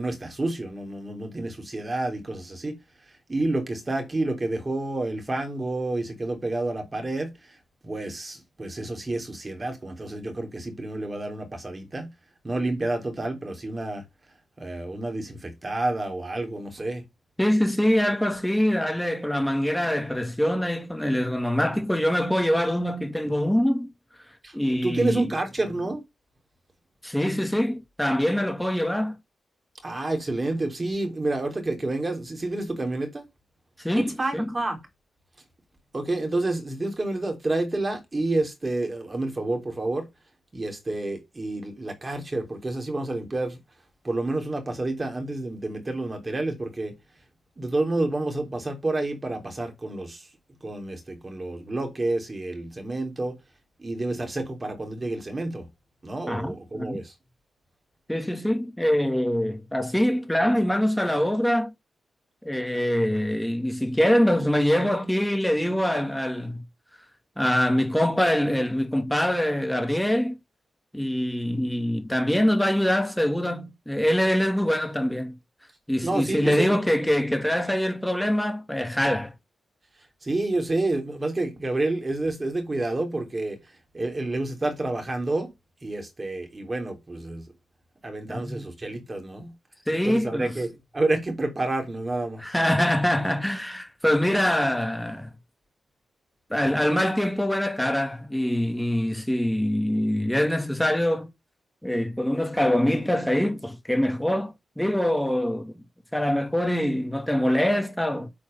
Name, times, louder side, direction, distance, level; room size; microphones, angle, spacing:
voice 1, 0.0-2.8 3.3-7.6 7.8-12.1 12.4-14.0 14.6-17.0 24.4-24.6 24.8-26.0 29.8-33.2 34.0-34.8 35.9-40.1 40.5-43.6 44.0-46.9 47.6-50.3 50.6-53.4 53.8-55.7 56.0-57.1 76.0-76.7 80.2-83.6 83.9-85.5 85.8-87.4 88.0-89.5 89.9-92.5, right 2 dB, 35° right, 3.4 m, -29 dB
voice 2, 17.4-23.9 24.5-25.3 27.0-29.2 33.8-34.5 56.3-57.0 58.1-61.7 62.4-66.6 67.4-70.4 70.9-75.3 75.9-79.3 88.3-88.6 89.9-90.5 92.4-95.3 96.5-101.3 101.8-105.7 106.1-108.3, equal, 5° left, 2.5 m, -24 dB
8.7 x 4.7 x 5.6 m
cardioid pair, 60°, 0 cm